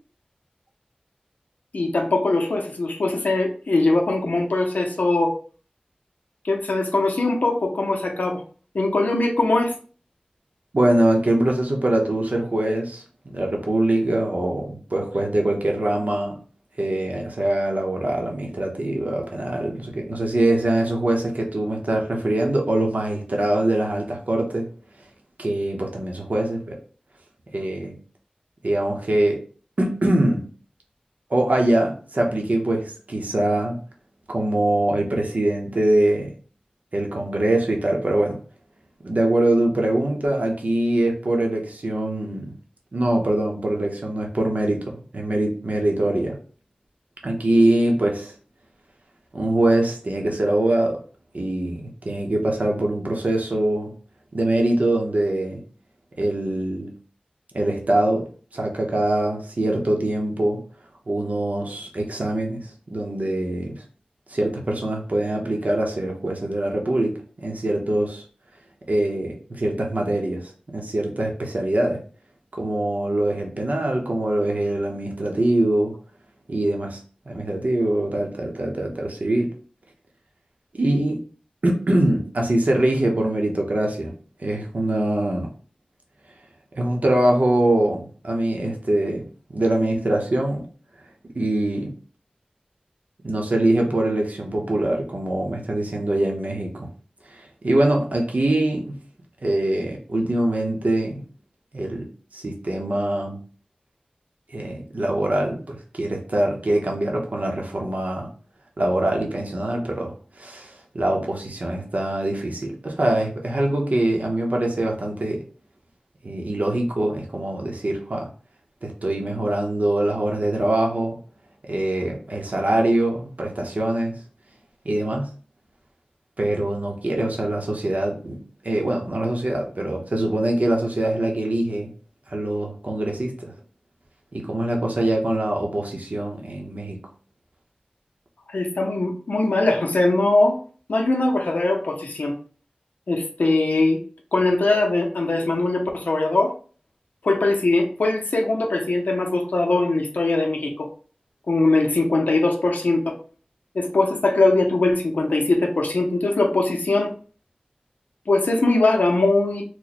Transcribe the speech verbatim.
Y tampoco los jueces. Los jueces eh, eh, llevaban como un proceso que se desconocía un poco cómo se acabó. En Colombia, ¿cómo es? Bueno, aquí el proceso para tú ser juez de la República o pues juez de cualquier rama, eh, ya sea laboral, administrativa, penal, no sé qué. No sé si sean esos jueces que tú me estás refiriendo o los magistrados de las altas cortes, que pues también son jueces, pero eh, digamos que o allá se aplique pues quizá como el presidente de el Congreso y tal, pero bueno, de acuerdo a tu pregunta, aquí es por elección, no, perdón, por elección no es por mérito, es meri- meritoria. Aquí pues un juez tiene que ser abogado y tiene que pasar por un proceso de mérito donde el, el Estado saca cada cierto tiempo unos exámenes donde ciertas personas pueden aplicar a ser jueces de la República en ciertos, eh, ciertas materias, en ciertas especialidades, como lo es el penal, como lo es el administrativo y demás. Administrativo, tal, tal, tal, tal, tal, civil. Y así se rige por meritocracia. Es una, es un trabajo a mí, este, de la administración y no se elige por elección popular, como me están diciendo allá en México. Y bueno, aquí eh, últimamente el sistema eh, laboral pues quiere estar, quiere cambiar con la reforma laboral y pensional, pero la oposición está difícil. O sea, es, es algo que a mí me parece bastante eh, ilógico. Es como decir, "Jua, te estoy mejorando las horas de trabajo, eh, el salario, prestaciones y demás, pero no quiere, o sea, la sociedad, eh, bueno, no la sociedad, pero se supone que la sociedad es la que elige a los congresistas. ¿Y cómo es la cosa ya con la oposición en México? Ahí está muy, muy mala. O sea, no, no hay una verdadera oposición. Este, con la entrada de Andrés Manuel López Obrador, fue el, presidente, fue el segundo presidente más votado en la historia de México, con el cincuenta y dos por ciento. Después esta Claudia tuvo el cincuenta y siete por ciento. Entonces la oposición, pues es muy vaga, muy,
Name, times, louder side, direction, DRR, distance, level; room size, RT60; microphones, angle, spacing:
voice 1, 1.7-5.4 6.4-8.4 8.7-9.7 138.5-140.6 140.9-142.3 143.1-144.0 144.3-146.5 147.2-150.9 151.5-153.2 153.7-157.1 158.3-159.6, left 2 dB, 90° left, 2 dB, 0.5 m, -21 dB
voice 2, 10.7-13.0 13.3-16.4 16.8-24.7 25.4-26.8 27.5-28.0 28.6-29.4 29.8-30.5 31.3-33.8 34.3-36.3 36.9-38.4 39.0-42.5 42.9-46.4 47.2-48.3 49.3-51.0 51.3-53.9 54.3-55.6 56.2-56.9 57.5-58.2 58.5-60.6 61.1-63.8 64.3-68.2 68.9-72.0 72.6-75.9 76.5-77.0 77.3-79.5 80.7-81.2 81.6-84.1 84.4-85.5 86.8-89.2 89.5-90.6 91.3-91.9 93.2-96.9 97.3-98.9 99.4-101.2 101.7-102.1 102.3-103.4 104.5-108.3 108.8-115.4 116.2-118.3 118.8-121.2 121.6-124.1 124.8-125.3 126.4-131.9 132.3-133.5 134.3-137.0, right 1 dB, 65° right, 1 dB, 0.8 m, -23 dB
3.0 x 2.1 x 4.0 m, 0.41 s
wide cardioid pair, 55°, 3 cm